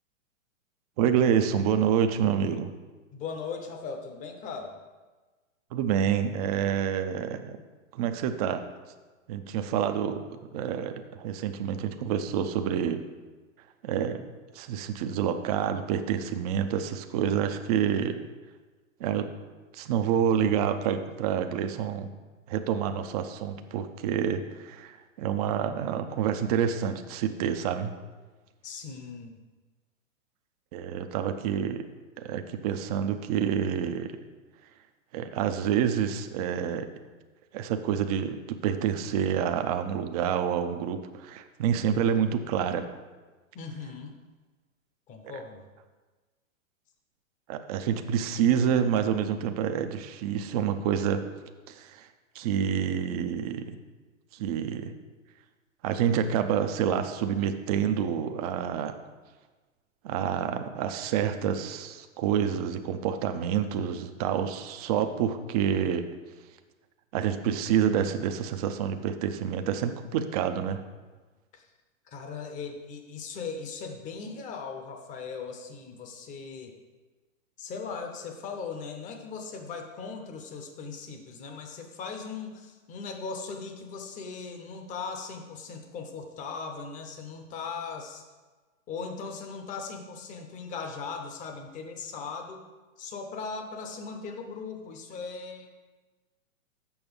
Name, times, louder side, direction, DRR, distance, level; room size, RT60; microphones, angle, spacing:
voice 1, 1.0-2.7 5.7-7.6 7.9-8.6 9.3-10.2 10.5-13.0 13.8-14.2 14.5-18.2 19.0-19.3 19.7-22.1 22.5-27.9 30.7-31.8 32.2-34.1 35.1-36.9 37.5-42.9 45.2-45.3 47.5-51.2 51.7-52.1 52.3-53.8 54.3-54.9 55.8-59.0 60.0-66.1 67.1-70.8, right 8 dB, 30° right, 8 dB, 0.5 m, -28 dB
voice 2, 3.1-4.8 9.8-10.0 28.6-29.4 43.5-44.2 45.1-45.6 71.5-71.6 72.1-76.7 77.6-88.2 88.9-92.6 93.0-95.7, left 5 dB, 20° left, 4 dB, 0.7 m, -38 dB
7.1 x 5.6 x 5.4 m, 1.3 s
hypercardioid pair, 135°, 40 cm